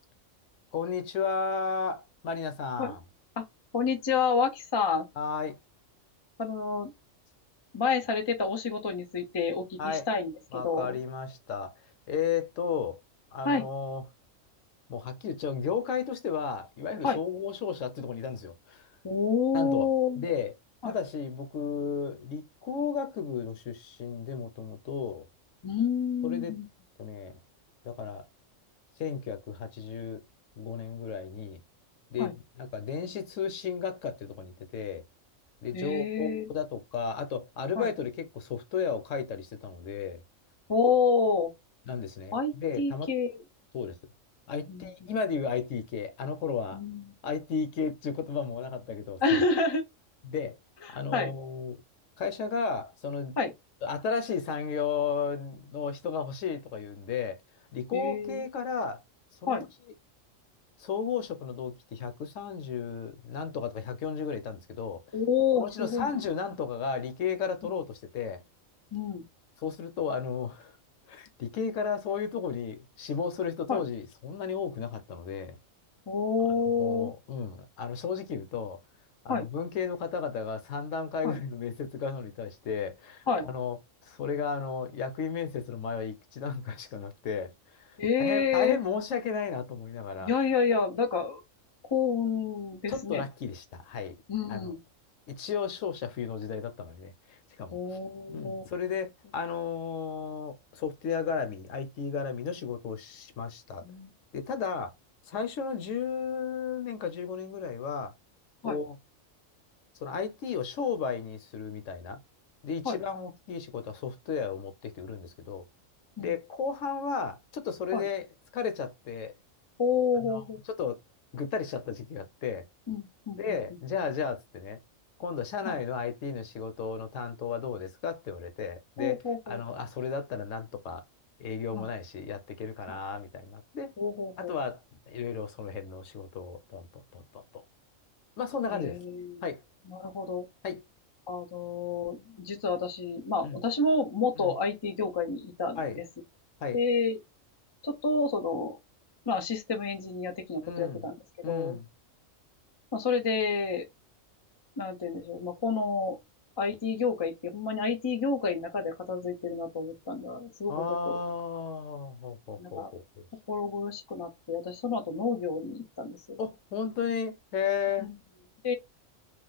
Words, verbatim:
こんにちは、マリナさはん。あ、こんにちは、脇さん。はい。あの、前されてたお仕事についてお聞きはい。したいんですけど、わかりました。えーと、あはい、のーもうはっきり言っちゃう、業界としては、いわゆるはい。総合商社っていうところにいたんですよ。なんと。おー、で、たはい。だし、僕、理工学部の出身でもともと、うーそれで、えっん、とね、だから、せんきゅうひゃくはちじゅうごねんぐらいに、で、はい。なんか電子通信学科っていうところに行ってて、で、情報えー、だとか、あと、アルはい。バイトで結構ソフトウェアを書いたりしてたので、おー、なんですね。で、た アイティー ま、系。そうです。う アイティー、ん、今で言う アイティー 系、あの頃は うん アイティー 系っていう言葉もなかったけど、そうです。で、あはい。のー会社が、その、はい。新しい産業の人が欲しいとか言うんで、理え工系ー、から、そのはい。年、総合職の同期ってひゃくさんじゅう何とかとかひゃくよんじゅうぐらいいたんですけど、そのおー、うちのすごい。さんじゅう何とかが理系から取ろうとしてて、うん。そうすると、あの、理系からそういうところに志望する人はい。当時そんなに多くなかったので、あおー、の、うん、あの正直言うと、あのはい。文系の方々がさん段階はい。ぐらいの面接があるのに対して、はい。あの、それがあの役員面接の前はいち段階しかなくて、大変、大変え申し訳ないなと思いながー、いら、やいやいや、なんか、幸運でちょっとラッすね。キーでした。はい。うあの、ん。一応勝者冬の時代だったのでね。しかも。うん。おー、それで、あのーソフトウェア絡み、アイティー 絡みの仕事をしました。で、ただ、最初のじゅうねんかじゅうごねんぐらいは、はい、こう、その アイティー を商売にするみたいな。で、一はい、番大きい仕事はソフトウェアを持ってきて売るんですけど、で、うん、後半は、ちょっとそれはい、で疲れちゃって、あの、おー、ちょっとぐったりしちゃった時期があって、うん、うん、うん、うで、ん、じゃあじゃあつってね、今度社はい、内の アイティー の仕事の担当はどうですかって言われて、で、ほうほうほあの、あ、それだったらなんとか営業う、はい、もないし、やっていけるかはい、な、みたいになって、ほうほうほう。あとはいろいろその辺の仕事をトントントントンと。まあそんなえ感じです。ー、はい。なるほど。はい。あのー実は私、まあ、うん。私も元 うん。アイティー 業界にいたはい。んです。はい。で、ちょっと、その、まあ、システムエンジニア的なことやってたうん。んですけど、うん。まあ、それで、なんて言うんでしょう。まあ、この アイティー 業界ってほんまに アイティー 業界の中で片付いてるなと思ったんが、すごあくちょっと、あ、ほうほうなんか、ほうほうほ心苦しくなって、私その後農業に行ったんですよ。う。あ、本当に、へえ。うんで、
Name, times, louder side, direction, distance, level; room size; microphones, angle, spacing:
voice 1, 0.7-3.0 5.2-5.6 9.8-10.1 10.5-11.7 12.1-13.0 13.3-14.0 14.9-18.9 19.5-19.9 20.2-20.5 20.8-25.2 26.2-26.5 27.0-27.4 27.8-28.2 29.0-30.2 30.6-31.6 32.1-32.3 32.6-35.0 35.6-40.2 41.9-43.1 43.7-43.9 44.5-46.8 47.2-49.2 50.2-50.6 50.9-51.8 52.2-53.3 53.8-57.4 57.7-59.0 59.4-59.6 60.8-65.0 65.6-68.4 69.6-70.7 71.1-75.6 76.8-78.8 79.2-83.8 84.0-90.3 92.9-94.1 94.5-94.7 95.3-97.8 98.3-103.8 104.3-104.9 105.3-108.1 108.6-109.0 110.0-112.2 112.6-115.7 116.2-118.3 118.5-119.3 120.2-120.3 120.7-121.0 121.3-122.6 123.4-124.8 125.2-129.2 129.5-131.0 131.4-133.9 134.4-134.8 135.1-137.6 138.4-139.0 139.4-139.6 140.6-140.8 143.4-143.6 144.4-144.5 145.7-146.0 146.6-146.8 150.6-151.0 151.4-151.8 160.7-163.2 166.4-168.1, left 6 dB, 75° left, 1.0 m, -34 dB
voice 2, 3.7-5.1 6.4-6.9 7.7-11.0 13.4-13.6 17.0-17.2 19.0-20.3 20.8-21.0 25.6-26.7 32.2-32.3 35.7-36.5 37.7-37.9 40.7-41.5 42.3-43.4 44.7-44.9 46.7-47.1 49.2-49.8 50.8-51.3 53.4-53.5 57.9-58.4 59.5-59.7 65.1-66.2 67.6-67.7 68.9-69.2 73.7-73.8 76.1-77.1 79.3-79.5 81.2-81.4 83.3-83.5 88.0-88.8 90.2-91.4 91.9-93.2 94.3-94.8 97.7-98.7 103.8-104.1 108.6-108.8 112.8-113.0 116.2-116.4 117.9-118.1 119.8-120.6 122.9-123.6 125.6-125.8 129.0-129.8 131.7-131.9 132.9-133.0 134.0-134.5 138.7-139.4 139.8-140.4 141.3-146.0 146.7-147.2 147.8-148.8 149.3-151.1 151.5-151.8 152.9-153.9 154.8-156.2 156.6-161.2 162.6-162.9 163.5-166.4 168.0-168.1 168.6-168.7, left 5 dB, 40° left, 0.3 m, -29 dB
2.4 x 2.4 x 3.8 m
omnidirectional pair, 1.4 m